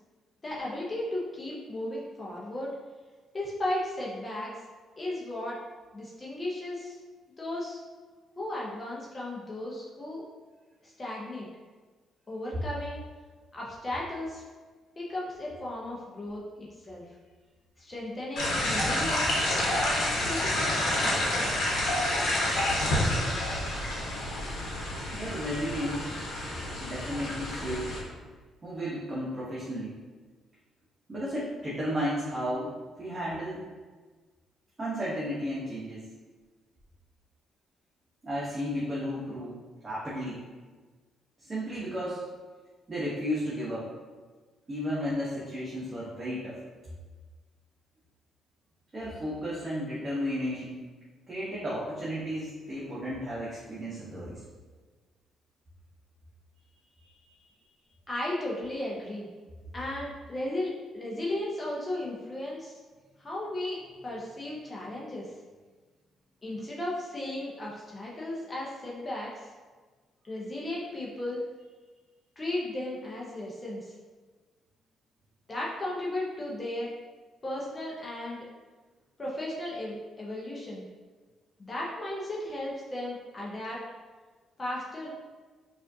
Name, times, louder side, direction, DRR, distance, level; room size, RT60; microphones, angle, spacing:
voice 1, 0.4-2.7 3.3-4.6 5.0-5.6 5.9-7.0 7.4-7.8 8.4-10.2 10.8-11.5 12.3-13.0 13.5-14.4 15.0-17.1 17.8-20.7 21.0-21.5 58.1-59.3 59.7-62.8 63.2-65.3 66.4-69.5 70.2-71.4 72.4-73.9 75.5-76.9 77.4-78.4 79.2-80.9 81.6-83.8 84.6-85.1, left 1 dB, 30° left, -5 dB, 0.7 m, -35 dB
sound 1, 18.4-28.0, left 1 dB, 75° left, 1.0 m, -29 dB
voice 2, 25.1-26.1 26.8-27.9 28.6-29.9 31.1-33.6 34.8-36.0 38.2-40.4 41.4-42.2 42.9-43.9 44.7-46.6 48.9-50.8 51.3-54.4 57.0-57.4, equal, 30° right, -8 dB, 1.0 m, -33 dB
4.8 x 2.5 x 2.7 m, 1.4 s
cardioid pair, 90°, 0 cm